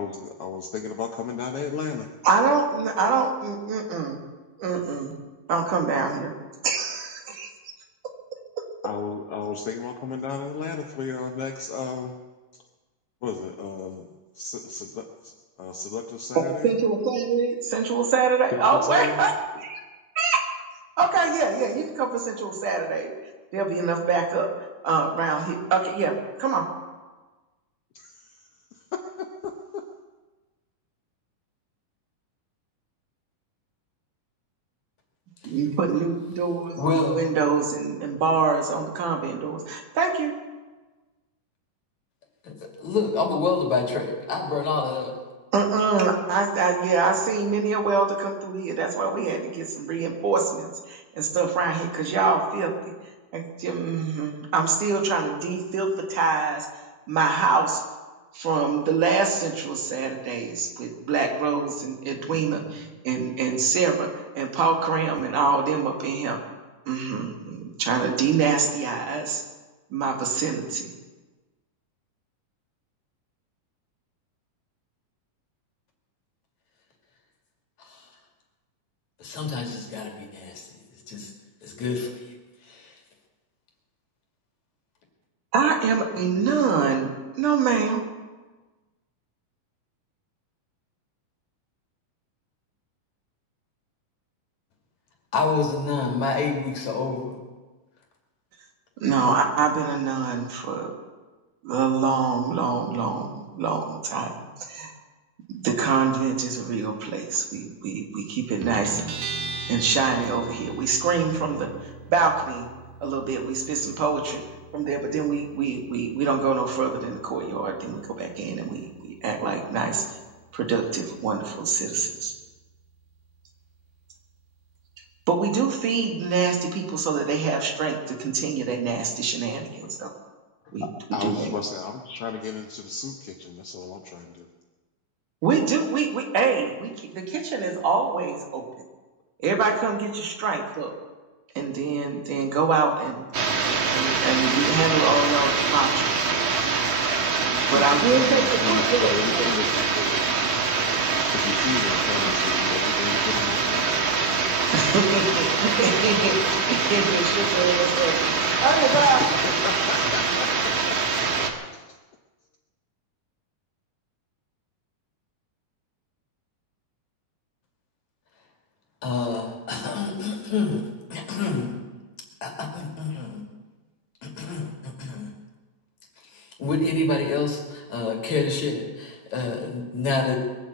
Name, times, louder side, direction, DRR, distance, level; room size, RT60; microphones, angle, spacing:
voice 1, 0.0-2.1 8.8-12.2 12.5-12.6 13.2-14.1 14.3-16.7 18.5-19.3 27.9-28.3 28.7-29.8 129.8-130.1 130.6-134.5 147.4-149.8 151.3-153.9 158.9-161.4 161.7-162.0, left 6 dB, 80° left, 4 dB, 1.3 m, -33 dB
voice 2, 2.2-4.2 4.6-5.1 5.5-6.3 6.6-7.5 8.6-8.7 16.3-19.3 19.6-19.8 20.2-20.4 21.0-23.1 23.5-24.5 24.8-26.7 35.4-40.4 45.5-52.7 53.3-56.7 57.1-57.8 58.3-64.1 64.3-66.4 66.9-69.4 69.9-70.9 85.5-87.1 87.4-88.0 99.0-100.9 101.6-104.3 104.7-104.9 105.5-109.0 109.7-111.7 112.1-112.7 113.0-114.4 114.7-118.9 119.2-120.0 120.5-122.3 125.3-130.1 130.7-130.8 131.2-131.5 135.4-138.7 139.4-140.9 141.6-143.2 143.9-146.2 147.7-149.5 150.0-150.1 154.7-159.5, right 5 dB, 70° right, 4 dB, 3.2 m, -24 dB
voice 3, 36.8-37.3 42.4-45.1 77.9-78.0 79.2-80.6 81.1-81.3 81.6-82.2 82.7-82.9 95.3-97.4 169.0-170.8 171.1-171.8 172.4-173.4 174.2-175.3 176.3-180.4, left 4 dB, 60° left, 1 dB, 3.6 m, -27 dB
Guitar, 108.6-125.8, right 3 dB, 85° right, 2.7 m, -42 dB
sound 1, 143.3-161.5, right 5 dB, 50° right, 1.7 m, -24 dB
22.5 x 7.6 x 8.2 m, 1.2 s
omnidirectional pair, 3.8 m